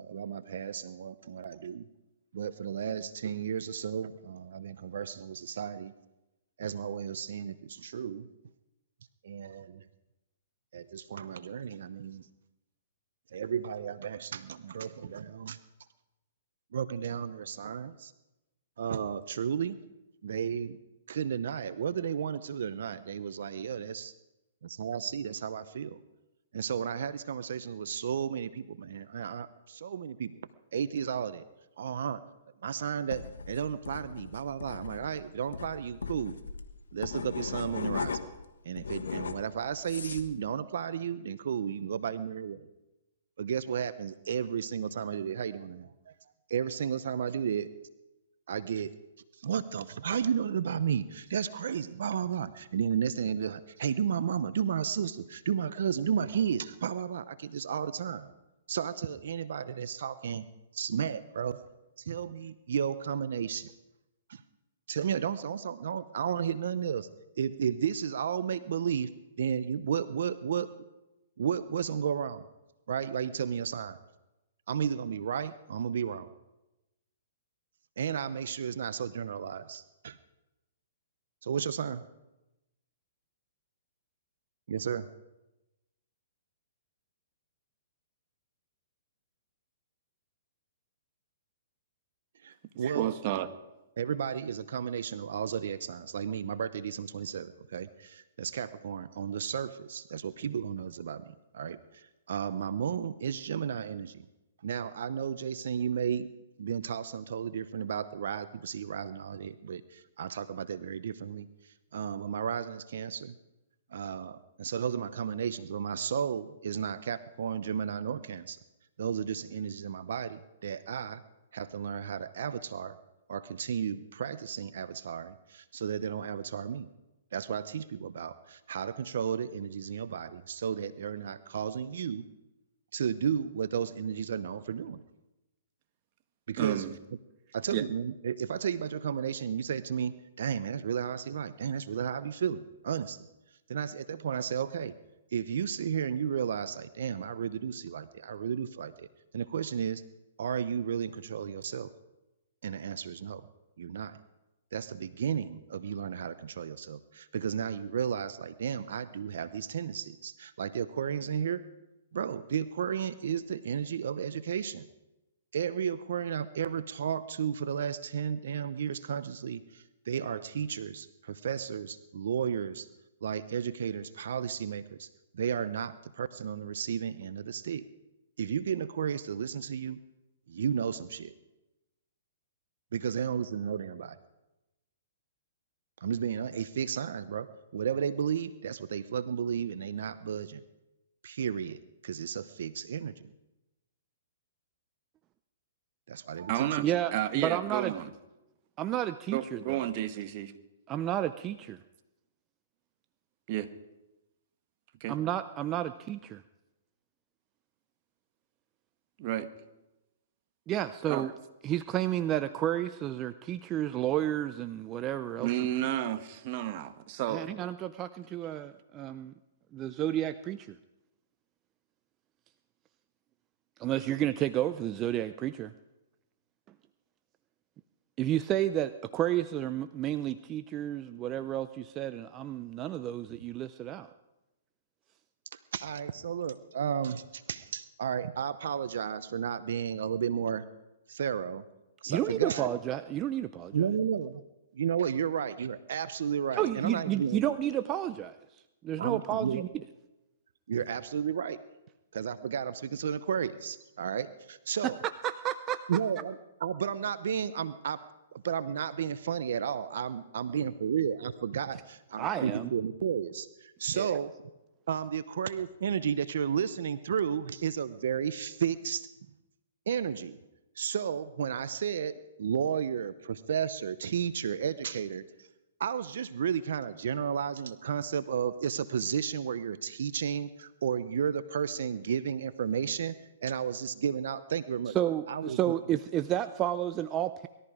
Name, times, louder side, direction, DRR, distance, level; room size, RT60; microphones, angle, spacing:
voice 1, 0.0-1.8 2.3-5.9 6.6-8.3 9.2-9.8 10.7-12.3 13.3-15.6 16.7-18.1 18.8-19.8 20.2-20.8 21.1-24.1 24.6-26.0 26.5-30.4 30.7-31.4 31.8-32.2 32.6-36.4 36.9-38.2 38.6-42.7 43.4-46.1 46.5-47.7 48.5-48.9 49.4-58.3 58.7-60.5 60.7-61.6 62.0-63.7 64.3-64.4 64.9-67.1 67.4-69.1 69.4-70.7 71.4-72.4 72.9-74.0 74.7-76.3 78.0-80.2 81.4-82.0 84.7-85.1 92.4-93.1 94.0-104.2 104.6-106.3 106.6-111.5 111.9-113.3 113.9-118.6 119.0-121.2 121.5-123.0 123.3-126.9 127.3-132.3 132.9-135.0 136.5-136.8 137.5-143.3 143.7-144.9 145.3-149.1 149.3-150.0 150.4-151.9 152.6-153.4 153.8-154.2 154.7-161.6 162.1-164.9 165.5-172.9 173.2-175.1 175.3-177.8 178.4-180.0 180.5-181.3 182.9-184.2 186.0-187.5 187.7-190.6 191.2-193.3 196.1-196.8 235.7-240.6 241.1-241.6 242.0-242.7 243.7-244.4 244.7-247.4 249.0-249.6 250.7-251.6 252.1-255.0 255.9-258.0 258.3-264.3 264.9-269.1 269.9-270.4 270.8-275.2 275.8-283.1 283.4-285.0 285.3-285.7, right 8 dB, 70° right, 15 dB, 0.7 m, -33 dB
sound 1, 33.1-38.4 38.8-40.3, left 5 dB, 90° left, 1.2 m, -37 dB
voice 2, 92.8-93.5 136.6-136.9 137.7-137.8 196.5-196.9 197.1-198.1 199.3-200.6 203.5-203.7 205.0-205.2 209.2-209.5 211.1-211.3 215.4-217.5, right 13 dB, 45° right, 10 dB, 1.2 m, -31 dB
voice 3, 196.8-197.9 198.8-199.8 200.9-201.8 205.1-206.4 210.7-211.3 211.6-215.5 217.3-219.3 219.7-220.8 223.8-225.7 228.2-234.1 242.1-243.9 246.6-248.4 248.8-249.7 255.0-255.8 262.2-262.7 263.9-264.1 284.9-287.5, right 12 dB, 25° right, 11 dB, 0.5 m, -31 dB
20.0 x 13.5 x 5.0 m, 0.97 s
hypercardioid pair, 140°, 0 cm